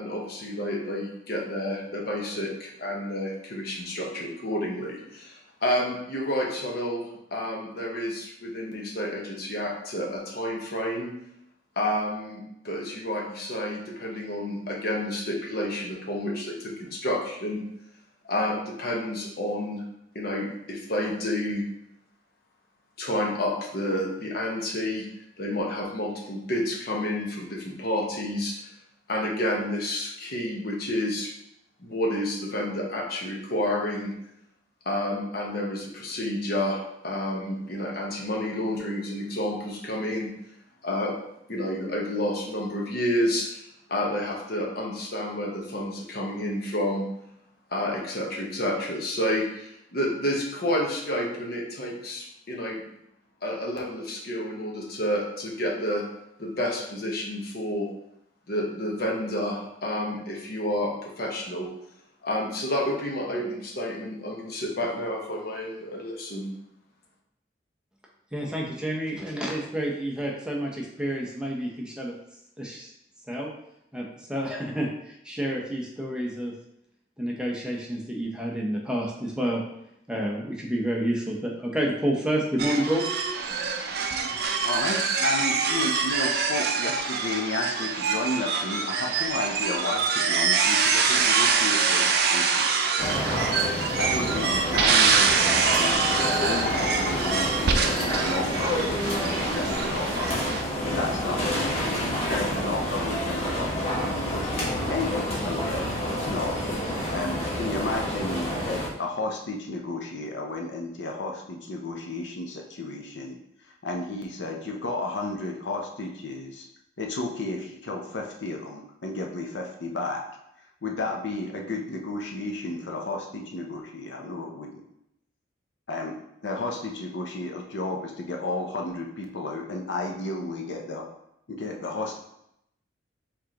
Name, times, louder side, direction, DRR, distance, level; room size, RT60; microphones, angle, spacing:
voice 1, 0.0-7.1 7.3-11.1 11.8-17.6 18.3-19.9 20.1-21.7 23.0-25.1 25.4-28.5 29.1-31.3 31.8-34.1 34.8-40.3 40.8-41.1 41.5-43.6 43.9-47.1 47.7-52.8 53.4-56.0 56.4-57.9 58.5-61.7 62.2-66.5, left 1 dB, 55° left, -1 dB, 1.0 m, -30 dB
voice 2, 68.3-72.1 72.6-72.9 73.3-73.5 73.9-76.5 77.2-79.6 80.1-83.0 83.4-83.7, right 1 dB, 5° right, -2 dB, 0.6 m, -29 dB
sound 1, 82.6-100.6, right 5 dB, 60° right, 0.4 m, -25 dB
voice 3, 84.5-93.3 93.6-100.3 100.5-106.5 106.8-113.4 113.8-116.7 117.0-120.2 120.8-124.8 125.9-126.1 126.4-131.0 131.5-132.2, left 2 dB, 80° left, 1 dB, 0.6 m, -33 dB
sound 2, 93.0-108.9, equal, 35° left, 1.1 m, -28 dB
4.8 x 3.7 x 2.9 m, 0.78 s
head